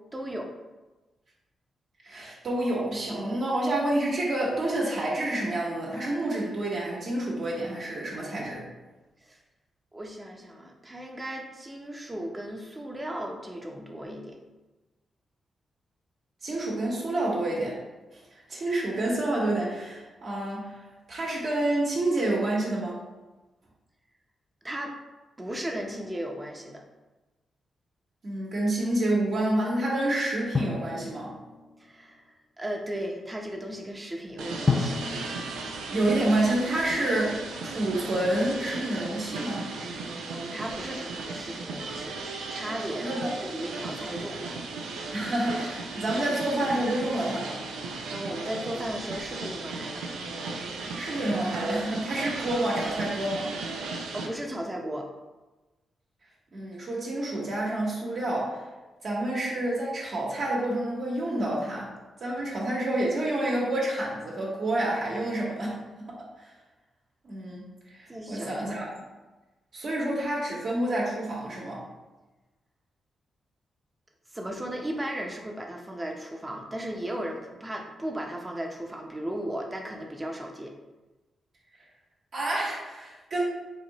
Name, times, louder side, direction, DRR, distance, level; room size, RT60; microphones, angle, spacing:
voice 1, 0.1-0.5 9.2-9.4 9.9-14.4 24.6-24.9 25.4-26.8 31.8-35.0 40.3-42.2 42.5-44.6 48.1-50.0 54.1-55.1 68.1-68.8 74.3-80.7, right 1 dB, 25° right, 1 dB, 0.8 m, -36 dB
voice 2, 2.0-8.6 16.4-17.8 18.1-20.8 21.1-23.0 28.2-31.3 35.9-39.7 43.0-43.4 45.1-47.6 51.0-53.5 56.5-58.7 59.0-61.9 62.2-65.8 66.1-66.5 67.2-68.9 69.7-71.8 82.3-83.5, right 1 dB, 60° right, -5 dB, 1.4 m, -28 dB
Drum, 30.5-32.1 34.7-36.8, left 4 dB, 40° left, 0.4 m, -31 dB
sound 1, 34.4-54.3, right 3 dB, 85° right, 0.4 m, -36 dB
4.3 x 2.6 x 3.0 m, 1.1 s
supercardioid pair, 45°, 0 cm